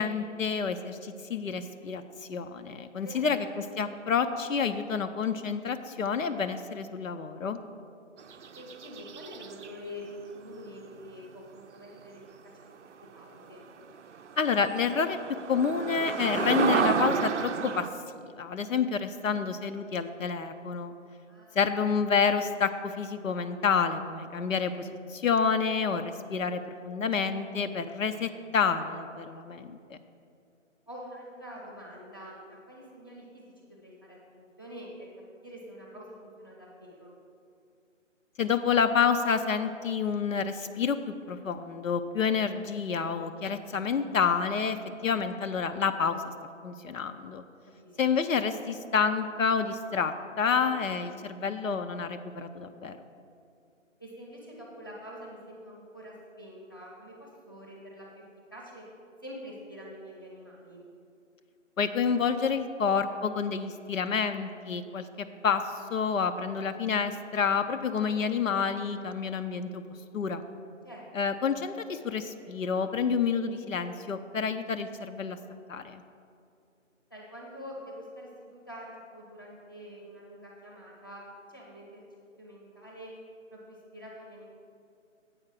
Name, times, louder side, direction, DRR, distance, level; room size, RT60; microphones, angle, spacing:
voice 1, 0.0-7.6 14.4-15.2 15.5-17.9 18.4-20.9 21.6-30.0 38.4-44.8 45.0-46.2 46.6-47.4 48.0-53.0 61.8-69.8 70.1-70.4 71.1-75.4 75.7-76.0, left 6 dB, 80° left, 8 dB, 0.6 m, -29 dB
voice 2, 3.0-3.6 8.5-10.0 10.3-12.2 12.6-12.7 13.1-13.7 21.3-21.6 27.3-27.5 30.9-33.4 33.7-35.1 35.4-37.1 47.8-48.0 50.4-50.7 54.0-58.2 58.5-58.8 59.2-60.8 70.8-71.3 77.1-82.0 82.4-83.1 83.5-84.5, equal, 15° left, -4 dB, 0.7 m, -46 dB
sound 1, 8.2-9.7 13.2-13.3 13.8-13.9 14.1-17.9, right 6 dB, 65° right, 0.5 m, -30 dB
7.9 x 5.0 x 7.4 m, 2.4 s
figure-of-eight pair, 170°, 39 cm